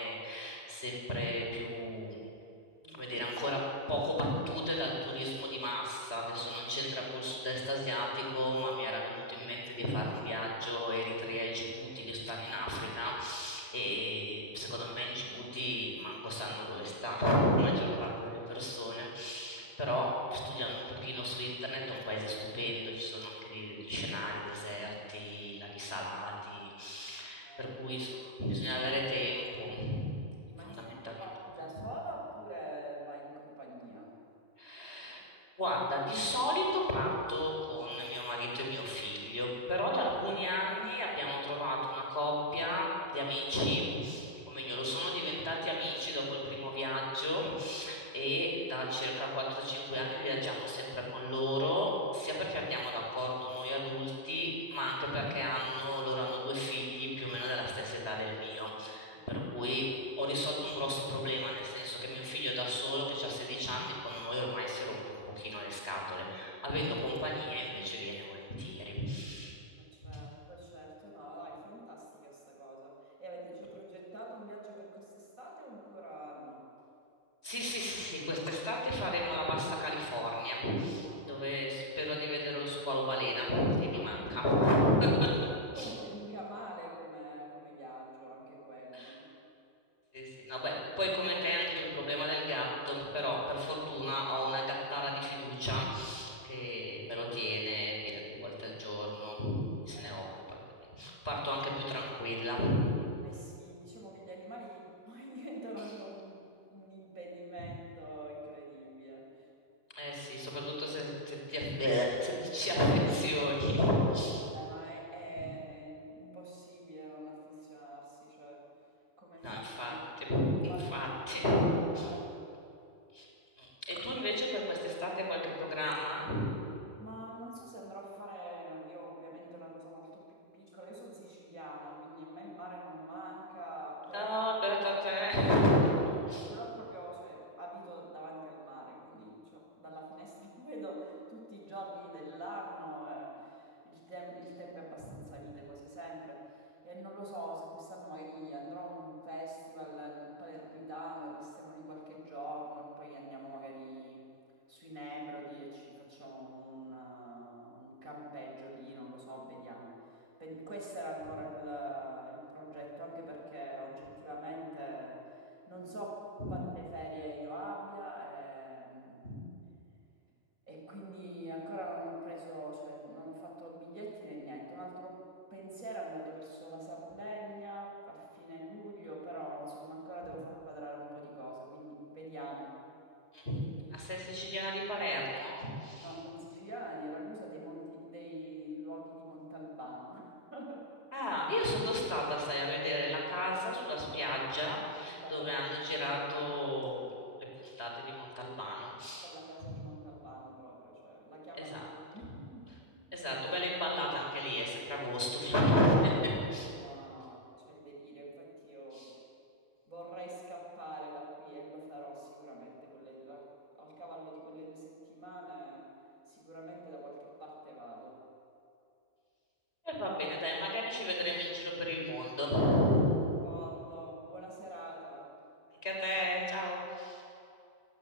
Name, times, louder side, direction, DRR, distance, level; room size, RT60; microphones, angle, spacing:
voice 1, 0.0-2.3 2.9-3.6 3.9-30.2 30.6-31.1 34.6-35.2 35.6-59.9 60.2-69.5 70.1-70.2 77.4-85.5 85.8-85.9 88.9-89.1 90.1-100.2 101.0-102.9 110.0-114.4 119.4-120.5 120.7-122.1 123.1-123.3 123.6-126.5 134.1-135.8 136.3-136.5 166.4-166.6 169.2-169.4 183.3-183.6 183.9-186.1 191.1-197.1 197.6-199.3 199.6-199.8 201.6-201.9 203.1-206.7 208.9-209.1 219.9-223.1 225.8-227.2, left 1 dB, 45° left, -1 dB, 7.0 m, -34 dB
voice 2, 2.8-3.2 27.4-27.8 30.5-34.2 59.1-59.3 59.6-59.8 69.8-76.7 81.1-81.4 83.9-84.3 85.7-89.3 99.9-100.2 103.2-109.5 114.4-118.7 119.2-120.0 120.7-121.5 121.9-122.4 127.0-134.4 136.3-154.3 154.7-169.2 170.7-175.2 175.5-182.7 186.0-190.9 191.2-191.3 195.1-195.5 199.2-201.8 202.1-203.1 206.7-209.2 209.9-215.9 216.3-218.3 223.4-225.3, right 1 dB, 70° right, -2 dB, 8.1 m, -45 dB
29.5 x 20.0 x 9.8 m, 2.6 s
omnidirectional pair, 1.5 m